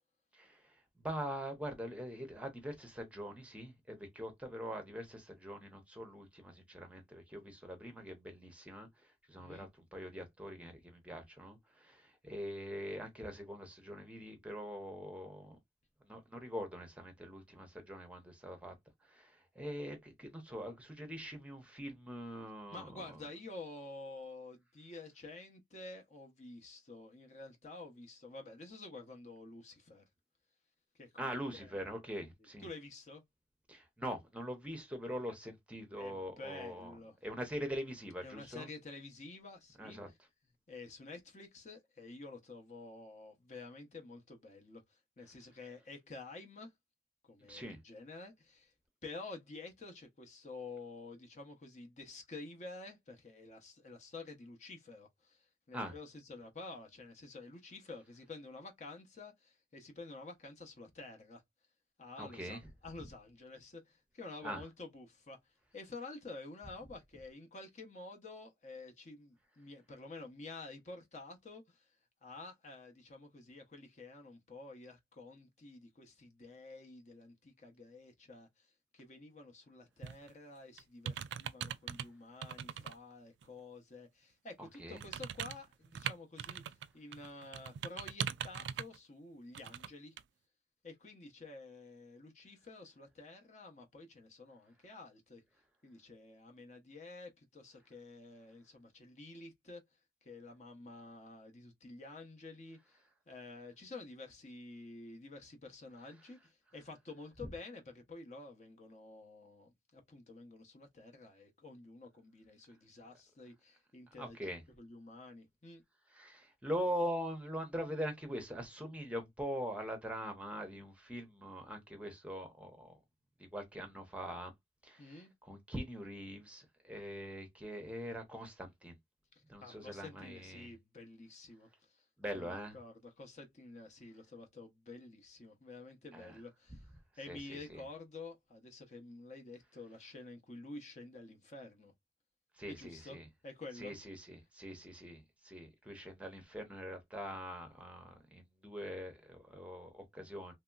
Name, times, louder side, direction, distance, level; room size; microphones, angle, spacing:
voice 1, 0.3-15.6 16.1-18.7 19.0-23.2 31.2-32.7 33.7-36.9 37.2-38.7 39.8-40.1 47.5-47.8 55.7-55.9 62.2-62.6 64.4-64.6 84.8-85.0 107.4-107.5 114.2-114.6 116.1-123.0 123.4-124.5 124.8-128.9 129.5-130.7 132.2-132.8 136.1-136.4 137.3-137.8 142.5-143.2 143.7-150.5, equal, 5° right, 0.7 m, -43 dB
voice 2, 9.4-9.7 22.7-30.0 30.9-31.8 32.6-33.2 35.3-35.4 36.0-37.2 38.2-40.0 40.7-46.7 47.2-48.7 49.0-61.4 62.0-65.4 65.7-71.9 72.2-78.7 78.9-90.2 90.8-95.4 95.8-99.8 100.2-115.8 125.0-125.3 129.3-132.0 132.3-136.8 137.2-141.9 142.7-143.2 143.4-144.0, left 3 dB, 40° left, 0.7 m, -50 dB
sound 1, 80.0-80.3 80.8-82.1 82.4-82.9 83.4-83.5 85.0-86.9 87.1-89.0 89.5-89.9 90.2-90.3, right 8 dB, 85° right, 0.3 m, -41 dB
3.0 x 2.7 x 2.2 m
head